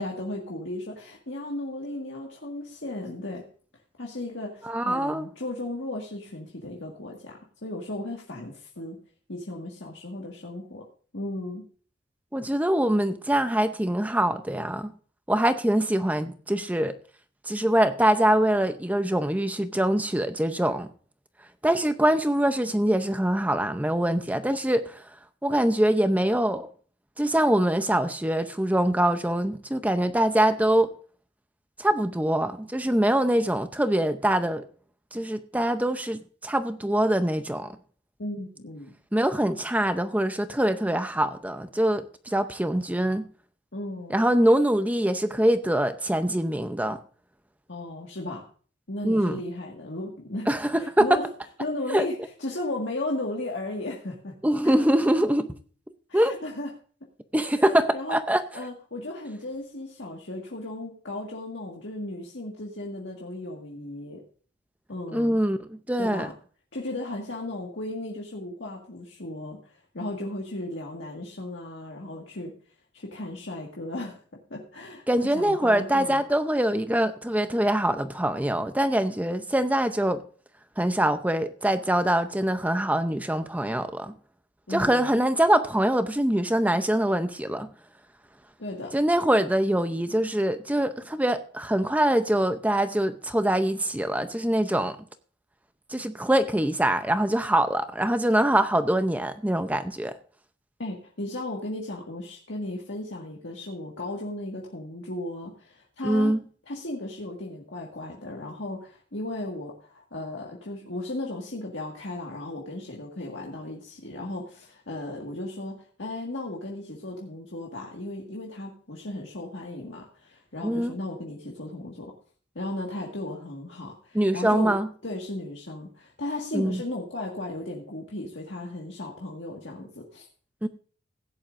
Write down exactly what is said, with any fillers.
大家都会鼓励说你要努力，你要冲线。对，它是一个很注重弱势群体的一个国家，所以有时候我会反思以前我们小时候的生活。嗯，我觉得我们这样还挺好的呀，我还挺喜欢，就是就是为了大家为了一个荣誉去争取的这种。但是关注弱势群体也是很好啦，没有问题啊。但是我感觉也没有，就像我们小学、初中、高中，就感觉大家都差不多，就是没有那种特别大的，就是大家都是差不多的那种。嗯嗯，没有很差的，或者说特别特别好的，就比较平均。嗯，然后努努力也是可以得前几名的。哦，是吧？那你是嗯，厉害的，努努努力，只是我没有努力而已。然后，呃，我就很珍惜小学、初中、高中那种就是女性之间的那种友谊。嗯，嗯，对对，吧？就觉得很像那种闺蜜，就是无话不说，然后就会去聊男生啊，然后去去看帅哥，感觉那会儿去唱歌。大家嗯都会有一个特别特别好的朋友，但感觉现在就很少会再交到真的很好的女生朋友了，就很很嗯，难交到朋友了，不是女生男生的问题了。对的。就那会儿的友谊，就是就是特别很快的就大家就凑在一起了，就是那种就是 click 一下，然后就好了，然后就能好好多年那种感觉。哎，你知道我跟你讲，我是跟你分享一个是我高中的一个同桌，他嗯他性格是有点点怪怪的，然后因为我呃就是我是那种性格比较开朗，然后我跟谁都可以玩到一起，然后呃我就说，哎，那我跟你一起做同桌吧，因为因为他不是很受欢迎嘛，然后我就说嗯，那我跟你一起做同桌，然后呢他也对我很好，女然后就生吗？对是女生，但她性格是嗯那种怪怪有点孤僻，所以她很少朋友这样子。嗯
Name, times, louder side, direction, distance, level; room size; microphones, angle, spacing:
voice 1, 0.0-3.4 4.0-9.0 9.3-10.9 11.1-11.6 38.2-38.9 43.7-44.3 47.7-48.4 48.9-50.5 50.8-51.3 51.6-54.3 54.6-54.8 56.1-56.7 57.9-58.2 58.5-64.2 64.9-65.4 66.0-66.3 66.7-72.5 72.9-76.2 84.7-85.2 88.6-89.0 100.8-106.4 106.7-122.1 122.6-124.8 125.0-130.3, left 1 dB, 65° left, 1.8 m, -35 dB
voice 2, 4.6-5.3 12.3-14.9 15.3-16.9 17.5-20.9 21.6-25.0 25.4-26.7 27.2-30.9 31.8-34.6 35.1-37.7 39.1-43.3 44.1-47.0 49.0-49.4 50.5-51.2 51.9-52.1 54.4-55.5 56.1-56.3 57.3-58.4 65.1-66.3 75.1-80.2 80.8-84.1 84.7-87.7 88.9-95.0 95.9-100.1 106.0-106.4 120.6-120.9 124.1-124.9 126.5-126.8 130.6-130.7, right 1 dB, 10° right, 0.6 m, -24 dB
16.0 x 10.5 x 2.6 m
head